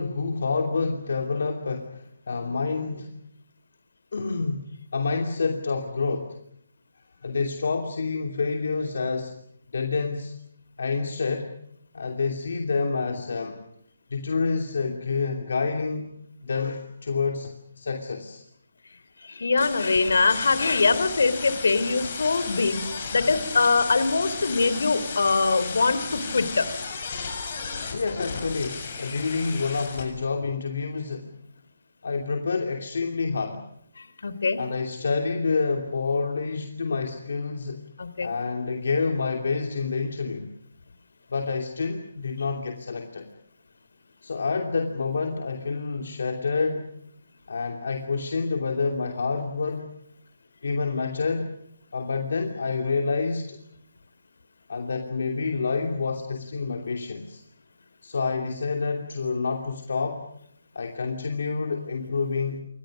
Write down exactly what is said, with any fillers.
who harbor develop a, a mind a mindset of growth. They stop seeing failures as dead ends, and instead, uh, they see them as um, deterrents uh, gu- guiding them towards success. Yeah, Naveen, uh, have you ever faced a failure so big that is uh, almost made you uh, want to quit? Yes, actually, during one of my job interviews, I prepared extremely hard and Okay, I studied, uh, polished my skills, okay. and gave my best in the interview. But I still did not get selected. So at that moment, I feel shattered and I questioned whether my hard work even mattered. Uh, but then I realized uh, that maybe life was testing my patience. So I decided to not to stop. I continued improving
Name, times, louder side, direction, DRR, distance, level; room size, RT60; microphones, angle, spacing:
voice 1, 0.0-3.1 4.1-6.4 7.2-9.4 9.7-10.3 10.8-11.5 11.9-13.6 14.1-16.1 16.4-18.4 27.9-31.4 32.0-33.6 34.6-37.8 38.2-40.5 41.3-43.3 44.2-46.9 47.5-49.9 50.6-51.5 51.9-53.6 54.7-57.4 58.0-60.2 60.7-62.6, left 4 dB, 60° left, 3 dB, 2.8 m, -28 dB
voice 2, 19.3-22.8 23.1-26.7 34.2-34.6 38.0-38.3, left 4 dB, 75° left, 14 dB, 3.1 m, -23 dB
sound 1, 19.6-30.0, left 5 dB, 35° left, 7.6 m, -34 dB
28.5 x 24.5 x 6.4 m, 0.71 s
hypercardioid pair, 175°, 0 cm